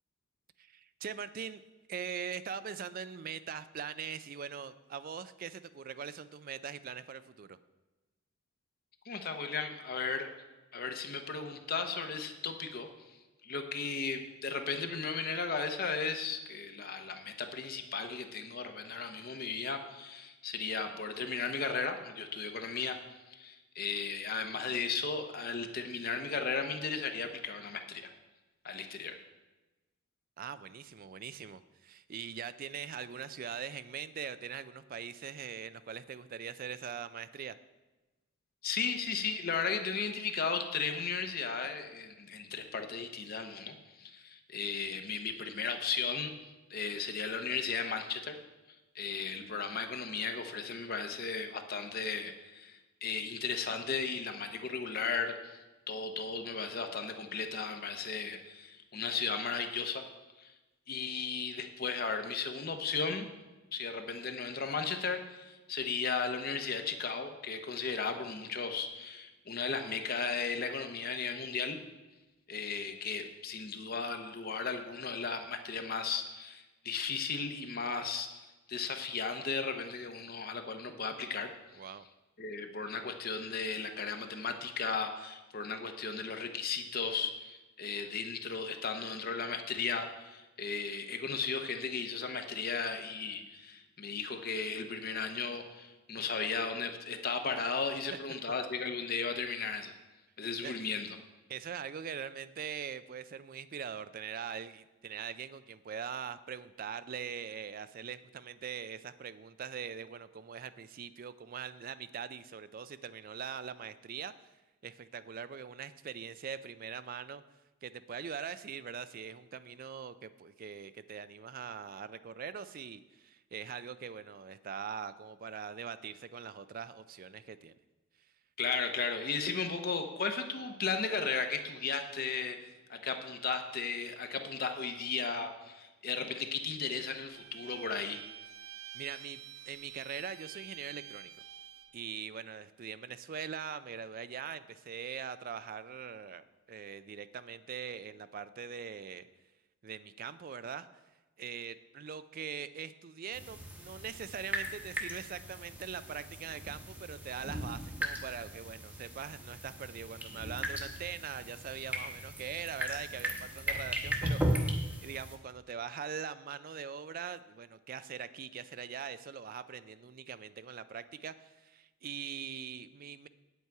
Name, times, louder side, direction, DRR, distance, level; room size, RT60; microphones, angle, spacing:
voice 1, 0.6-1.6 1.9-7.6 30.4-37.5 81.8-82.1 100.6-100.7 101.5-114.6 114.8-117.4 117.8-127.7 138.9-141.3 141.9-149.3 149.8-150.9 151.4-173.3, right 7 dB, 45° right, 15 dB, 0.4 m, -42 dB
voice 2, 9.1-10.3 10.7-13.2 13.4-23.0 23.3-28.1 28.6-29.1 38.6-46.3 46.7-48.4 48.9-60.0 60.4-60.5 60.9-63.3 63.7-71.8 72.5-81.5 82.4-99.9 100.4-101.2 128.6-138.2, left 5 dB, 45° left, 7 dB, 0.8 m, -35 dB
Bowed string instrument, 137.3-141.9, right 11 dB, 80° right, 0.7 m, -48 dB
sound 1, 153.3-165.3, equal, 10° right, 1.0 m, -37 dB
8.9 x 8.2 x 4.7 m, 1.1 s
head